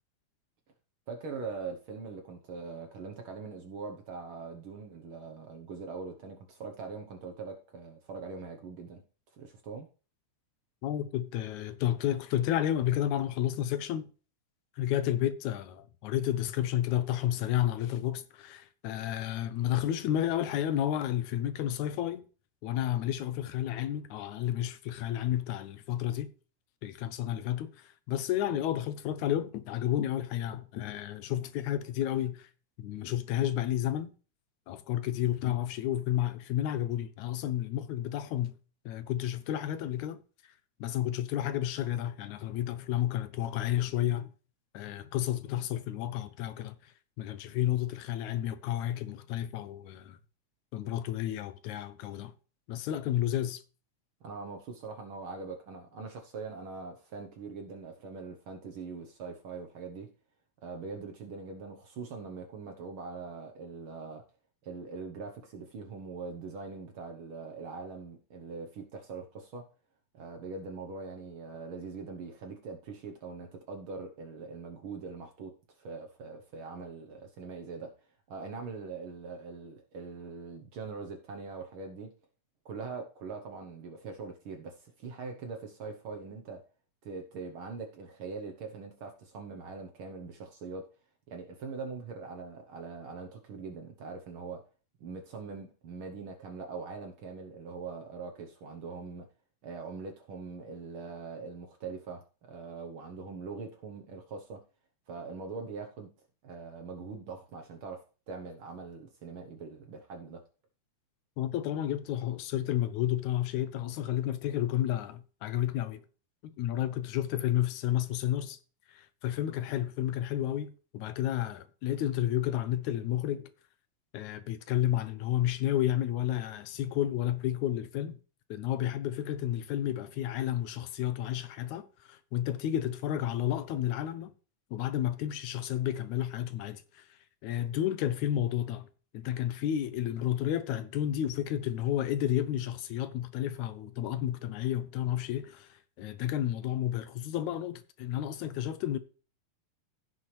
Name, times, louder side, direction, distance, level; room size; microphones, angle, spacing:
voice 1, 1.1-9.0 9.3-9.9 54.2-60.1 60.6-64.2 64.6-69.7 70.1-77.9 78.3-82.1 82.6-86.6 87.0-90.8 91.3-94.6 95.0-99.3 99.6-104.6 105.1-106.1 106.4-110.4, right 4 dB, 60° right, 1.5 m, -42 dB
voice 2, 10.8-14.1 14.8-22.3 22.6-26.3 26.8-32.5 32.8-34.1 34.7-38.6 38.9-40.2 40.8-44.3 44.7-46.9 47.2-50.2 50.7-52.3 52.7-53.6 111.4-116.0 116.4-118.6 118.9-123.5 124.1-128.2 128.5-134.3 134.7-137.1 137.4-138.9 139.1-149.0, left 12 dB, 90° left, 2.2 m, -31 dB
16.0 x 6.1 x 3.3 m
omnidirectional pair, 3.3 m